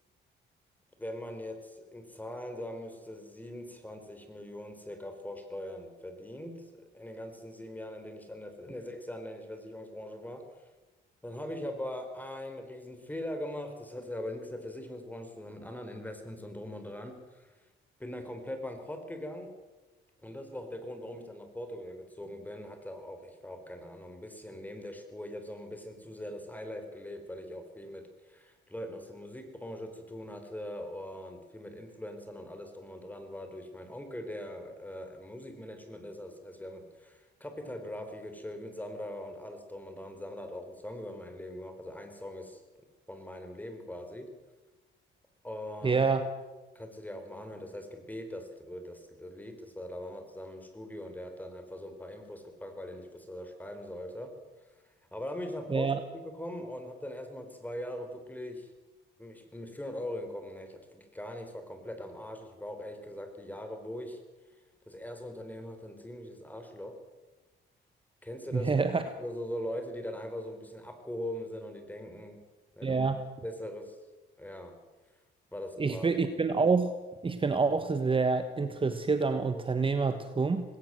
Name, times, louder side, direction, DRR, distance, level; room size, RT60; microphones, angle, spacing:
voice 1, 1.0-10.7 11.2-17.5 18.0-19.5 20.2-42.6 43.1-44.3 45.4-46.0 46.7-54.3 55.1-58.7 59.2-64.2 64.9-67.0 68.2-68.9 69.2-72.4 72.8-73.0 73.4-74.0 74.4-74.7 75.5-76.1, left 1 dB, 10° left, 6 dB, 4.3 m, -41 dB
voice 2, 45.8-46.3 55.7-55.9 68.5-69.0 72.8-73.2 75.8-76.9 77.2-80.6, right 4 dB, 25° right, 9 dB, 1.4 m, -27 dB
19.5 x 17.5 x 7.7 m, 1.2 s
cardioid pair, 90°, 20 cm